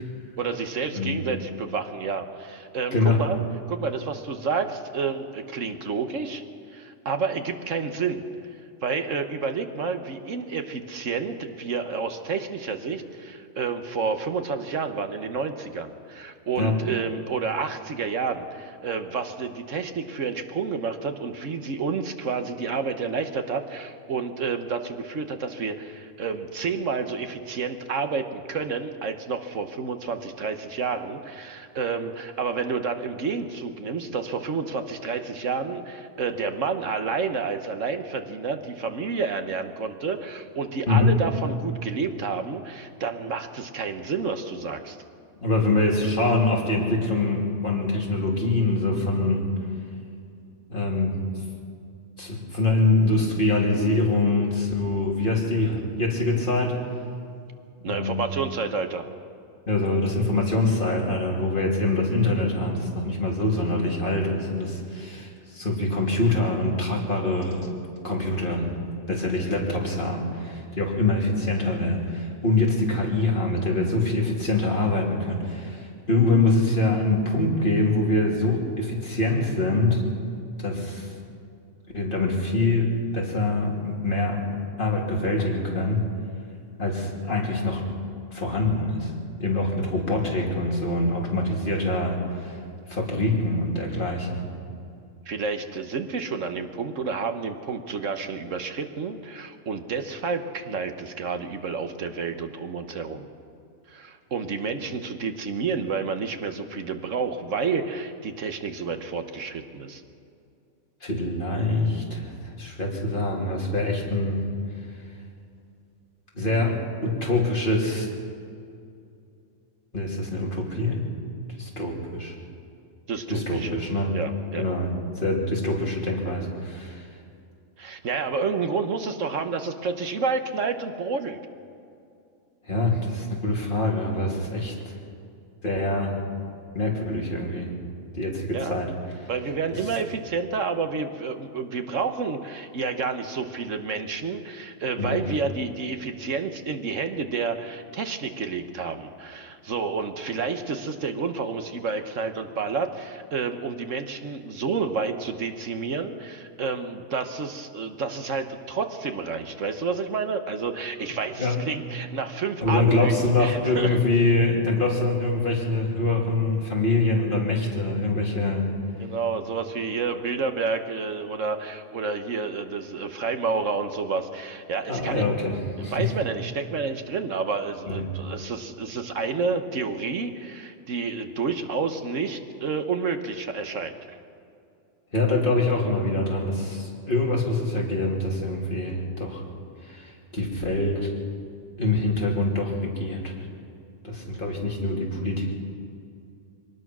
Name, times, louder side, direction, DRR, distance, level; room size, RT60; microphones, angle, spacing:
voice 1, 0.4-3.4 3.7-6.4 6.7-8.3 8.8-45.0 57.8-59.1 95.2-103.3 103.9-110.0 123.1-123.7 124.1-124.7 127.8-131.4 138.5-138.8 139.3-164.0 169.0-175.3 175.8-184.2, right 5 dB, 75° right, 7 dB, 1.5 m, -29 dB
voice 2, 40.9-41.2 45.4-49.5 50.7-51.3 52.2-56.8 57.8-58.2 59.7-67.7 68.0-80.0 80.6-81.1 81.9-84.4 84.8-86.0 86.8-87.8 88.3-89.1 89.4-92.6 92.9-94.4 111.0-112.3 112.6-114.4 116.3-118.1 119.9-121.1 121.5-122.3 123.3-124.1 124.5-127.0 132.7-134.9 135.6-136.2 136.7-137.7 138.1-138.9 139.7-139.8 145.0-145.2 161.4-161.6 162.6-168.7 174.9-175.6 175.8-176.1 177.9-178.0 185.1-189.4 189.8-191.1 191.8-193.3 194.0-195.5, left 2 dB, 40° left, -2 dB, 3.3 m, -24 dB
23.5 x 19.0 x 6.2 m, 2.5 s
omnidirectional pair, 1.3 m